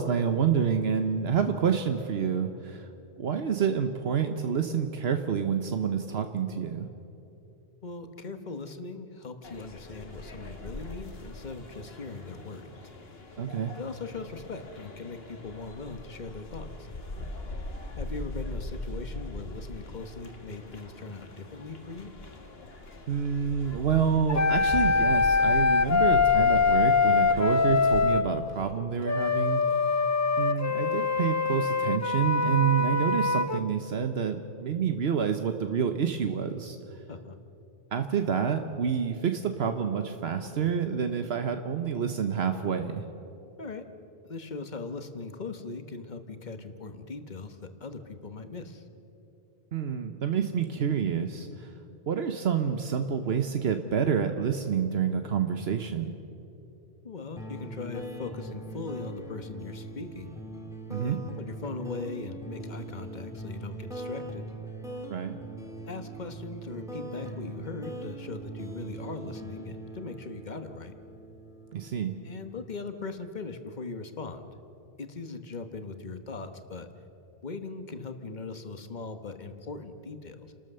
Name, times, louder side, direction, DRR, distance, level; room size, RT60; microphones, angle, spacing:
voice 1, 0.0-2.9 3.2-6.9 13.4-13.7 23.1-29.9 30.4-36.8 37.9-43.0 49.7-51.7 52.1-56.1 60.9-61.2 65.1-65.4 71.7-72.2, right 7 dB, 75° right, 7 dB, 1.1 m, -28 dB
voice 2, 7.8-12.8 13.7-16.9 18.0-22.1 37.1-37.4 43.6-43.8 44.3-48.8 57.0-60.3 61.0-64.5 65.9-70.9 72.2-74.5 75.0-76.9 77.4-80.5, left 4 dB, 45° left, 8 dB, 1.3 m, -40 dB
sound 1, 9.4-28.1, left 2 dB, 70° left, 1.8 m, -41 dB
sound 2, 24.3-28.3 29.0-33.6, left 5 dB, 25° left, 0.4 m, -24 dB
sound 3, 57.4-72.4, right 2 dB, 5° right, 2.0 m, -41 dB
29.5 x 13.5 x 6.7 m, 2.9 s
omnidirectional pair, 1.1 m